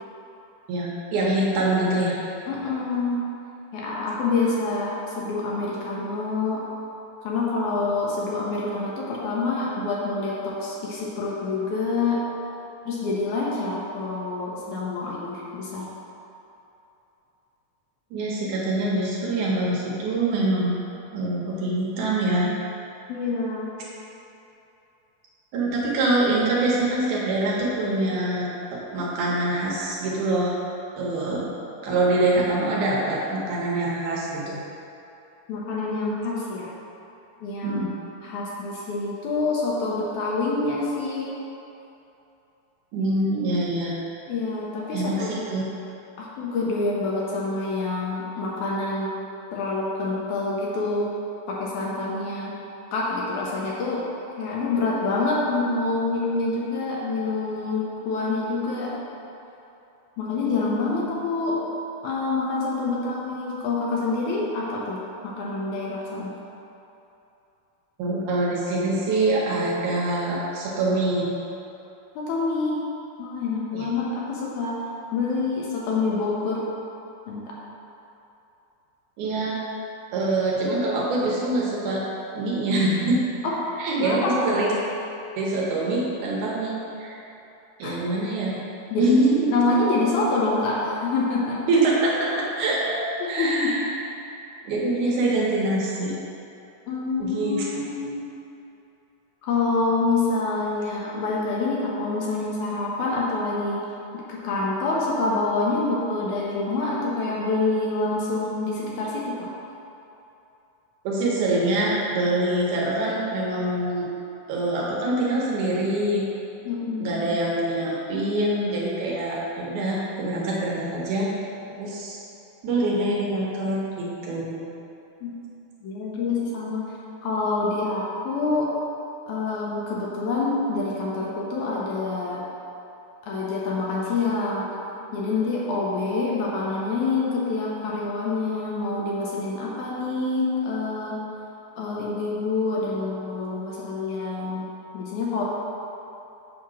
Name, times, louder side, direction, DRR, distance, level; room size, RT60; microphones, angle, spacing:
voice 1, 0.7-2.2 18.1-20.8 21.1-22.5 25.5-30.6 31.0-31.5 31.8-34.6 37.6-37.9 42.9-44.0 44.9-45.6 68.0-71.3 73.7-73.9 79.2-79.6 80.1-82.0 82.3-83.2 83.8-84.7 85.4-86.7 87.0-87.1 87.8-88.6 89.0-89.6 91.7-93.0 93.3-93.8 94.6-96.1 97.2-97.6 111.0-114.1 114.5-116.2 117.0-121.3 121.8-122.2 122.6-124.6, right 2 dB, 70° right, -5 dB, 2.2 m, -24 dB
voice 2, 2.5-3.3 3.7-6.7 7.2-12.2 12.9-15.9 23.1-23.7 35.5-36.7 37.4-37.8 38.2-41.3 44.3-45.3 46.2-49.1 49.5-51.1 51.5-52.5 52.9-54.0 54.4-59.0 60.2-61.6 62.0-65.0 65.2-66.3 72.2-72.8 73.2-74.8 75.1-76.7 77.3-77.5 83.4-83.6 83.9-84.5 87.8-87.9 88.9-91.7 93.4-93.8 96.9-98.2 99.4-103.9 104.3-109.5 116.7-117.3 125.2-125.4 125.8-126.9 127.2-128.7 129.3-132.4 133.3-134.7 135.1-141.2 141.8-144.7 144.9-145.4, left 3 dB, 75° left, -4 dB, 2.0 m, -26 dB
7.4 x 2.9 x 5.9 m, 2.9 s
omnidirectional pair, 3.8 m